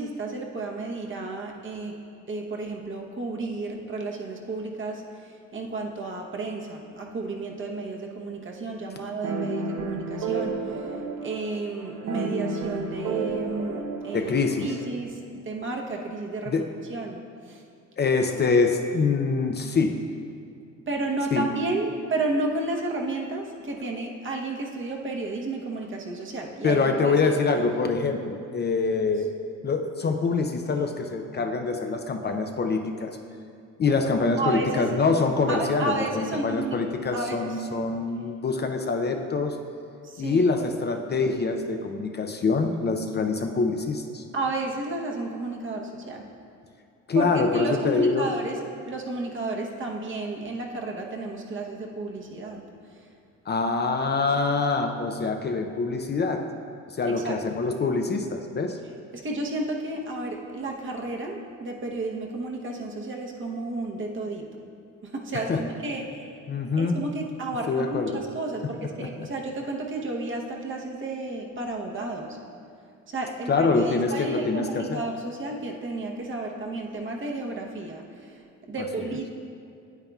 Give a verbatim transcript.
se le pueda medir a, eh, eh, por ejemplo, cubrir relaciones públicas en cuanto a prensa, a cubrimiento de medios de comunicación, llamado de medios de comunicación, eh, mediación de, eh, de crisis. crisis de marca, crisis de reputación. De, este, mm, sí. Pero no sí. también, pero no con las herramientas que tiene alguien que estudió periodismo y comunicación social. Pero ahí te voy a decir algo, por ejemplo, eh, lo, son publicistas los que se encargan de hacer las campañas políticas. Y las campañas a políticas veces, no son comerciales, a veces las campañas son, políticas son, son, buscan adeptos sí. y las estrategias de comunicación las realizan publicistas. A veces las hace un comunicador social. Claro, porque los comunicadores, los comunicadores también en la carrera tenemos clases de publicidad. Ah, o sea que ven publicidad, o sea Exacto. lo que hacemos los publicistas, ¿ves? Es que yo siento que, a ver, la carrera de periodismo y comunicación social es como un de todito. O sea, es como que, uh-huh. es como que abarca muchas cosas, porque es que, o sea, yo te cuento que yo vi hasta clases de, para abogados. O sea, el claro, lo tienes que, lo tienes que hacer. El comunicador social tenía que saber también temas de geografía, de política.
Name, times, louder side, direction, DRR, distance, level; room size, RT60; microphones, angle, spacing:
voice 1, 0.0-2.0 2.3-10.9 11.2-14.3 14.6-16.5 16.9-17.6 20.9-27.3 34.4-34.9 35.5-36.8 37.1-37.6 40.0-40.6 44.3-46.2 47.1-52.6 57.0-57.3 59.1-64.5 65.0-66.3 66.8-72.4 73.1-79.3, right 2 dB, 40° right, 1 dB, 1.0 m, -32 dB
sound 1, 9.2-14.9, right 4 dB, 65° right, 0.9 m, -31 dB
voice 2, 14.1-14.8 16.5-16.7 18.0-19.9 21.3-21.5 26.6-29.3 29.6-33.2 33.8-39.6 40.2-44.2 47.1-48.3 53.5-56.4 56.9-58.8 65.3-65.6 66.5-67.0 67.7-68.2 68.6-68.7 69.0-69.3 73.5-75.0, left 4 dB, 35° left, 4 dB, 0.5 m, -25 dB
9.0 x 8.8 x 2.3 m, 2.5 s
cardioid pair, 90°, 30 cm